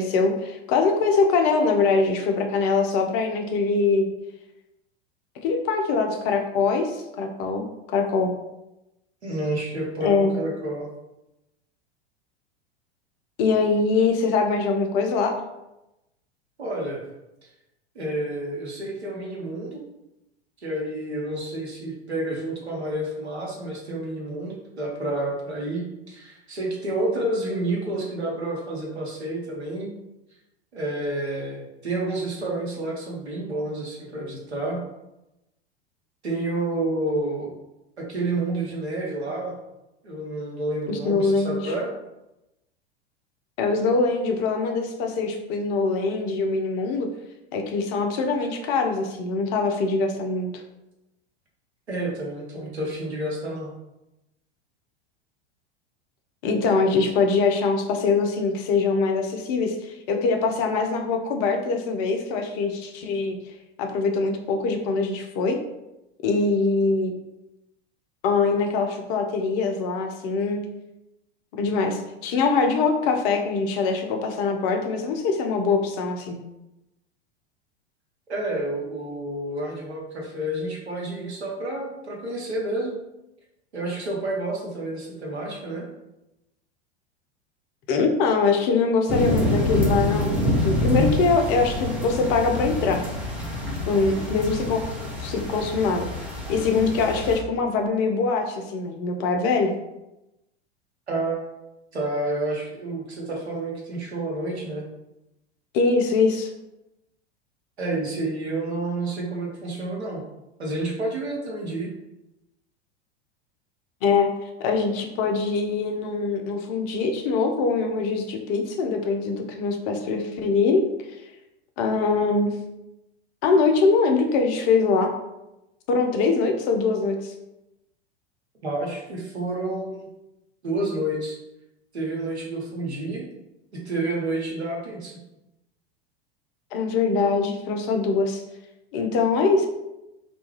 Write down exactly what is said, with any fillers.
Conheceu quase conheceu Canela, na verdade. A gente foi pra Canela só pra ir naquele. Aquele parque lá dos caracóis. Caracol. Caracol. Não, acho que é Parque É. Caracol. E aí, você sabe mais de alguma coisa lá? Olha, é, eu sei que tem o Mini Mundo, que aí eu não sei se pega junto com a Maré Fumaça, mas tem o Mini Mundo que dá para para ir. Sei que tem outras vinícolas que dá para fazer passeio também. É, tem alguns restaurantes lá que são bem bons assim para visitar. Tem o, aquele Mundo de Neve lá, eu não, não lembro o nome, você sabe Snowland. qual é? É o Snowland. O problema desses passeios, tipo, Snowland e o Minimundo, é que eles são absurdamente caros, assim. Eu não tava afim de gastar muito. É, eu também não tô muito afim de gastar não. Então, a gente pode achar uns passeios, assim, que sejam mais acessíveis. Eu queria passear mais na Rua Coberta dessa vez, que eu acho que a gente aproveitou muito pouco de quando a gente foi. E ah, ir naquelas chocolaterias lá, assim. Onde mais? Tinha um Hard Rock Café que a gente já deixou pra passar na porta, mas eu não sei se é uma boa opção, assim. É, o, o Hard Rock Café a gente pode ir só para para conhecer mesmo. Eu acho que seu pai gosta também dessa temática, né? Não, acho que não gostaria muito daquele bar, não. Primeiro que eu, eu acho que você paga pra entrar, tipo, mesmo se, con- se consumar. E segundo que eu acho que é tipo uma vibe meio boate, assim, né? Meu pai é velho. Ah, tá. Eu acho que o que você tá falando é que tem show à noite, né? Isso, isso. É, esse aí eu não, não sei como é que funciona, não. Mas a gente pode ver também de ir. É, a gente pode ir num, num fondue de novo, ou em um rodízio de pizza, depende do que meus pais preferirem. Ahn, à noite eu não lembro o que a gente fez lá. Foram três noites ou duas noites? Acho que foram duas noites. Teve a noite do fundi e teve a noite da pizza. É verdade, foram só duas. Então é isso.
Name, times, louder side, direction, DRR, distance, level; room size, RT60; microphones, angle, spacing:
voice 1, 0.0-4.1 5.4-7.6 7.9-8.3 10.0-10.4 13.4-15.4 40.9-41.7 43.6-47.1 47.5-50.5 56.4-63.4 63.8-65.6 66.2-67.1 68.2-70.6 71.5-76.4 87.9-93.0 93.9-94.8 95.2-96.1 96.5-99.7 105.7-106.5 114.0-120.9 121.8-122.5 123.4-125.1 125.9-127.3 136.7-138.4 138.9-139.7, left 4 dB, 40° left, 4 dB, 0.5 m, -23 dB
voice 2, 9.2-10.9 16.6-17.0 17.9-19.8 20.6-29.9 30.7-34.8 36.2-37.5 38.0-39.6 40.0-41.9 51.9-53.7 78.3-82.9 83.7-85.9 101.1-101.6 101.9-104.8 107.8-110.2 110.6-111.9 128.6-130.1 130.6-131.4 131.9-133.2 133.7-135.2, right 2 dB, 85° right, -2 dB, 0.8 m, -29 dB
sound 1, 89.1-97.4, left 1 dB, 5° right, 0.8 m, -26 dB
2.2 x 2.2 x 3.1 m, 0.93 s
figure-of-eight pair, 90°, 32 cm